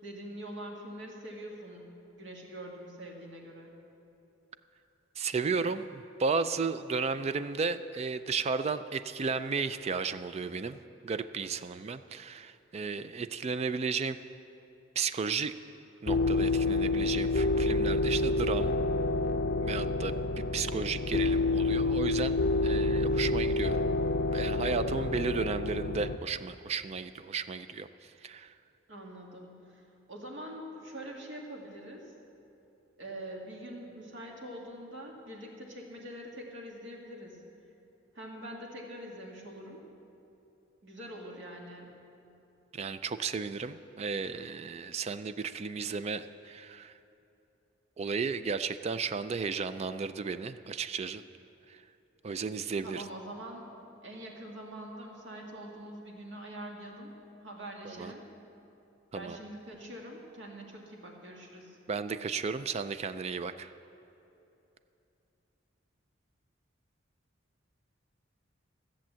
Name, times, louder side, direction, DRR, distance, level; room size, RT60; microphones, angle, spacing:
voice 1, 0.0-1.8 2.1-3.7 28.9-29.8 30.1-32.1 33.0-37.4 38.1-39.8 40.8-41.9 52.8-53.7 54.0-57.1 57.4-58.3 59.1-61.8, right 1 dB, 65° right, 0 dB, 2.0 m, -44 dB
voice 2, 5.2-14.2 15.0-15.5 16.0-18.7 19.6-23.8 24.3-28.5 42.7-47.0 48.0-51.2 51.7-51.8 52.2-53.0 57.9-58.1 59.1-59.4 61.9-63.7, right 5 dB, 35° right, 12 dB, 0.3 m, -34 dB
sound 1, 16.1-26.2, left 2 dB, 50° left, 0.5 m, -28 dB
14.5 x 7.4 x 7.4 m, 2.9 s
head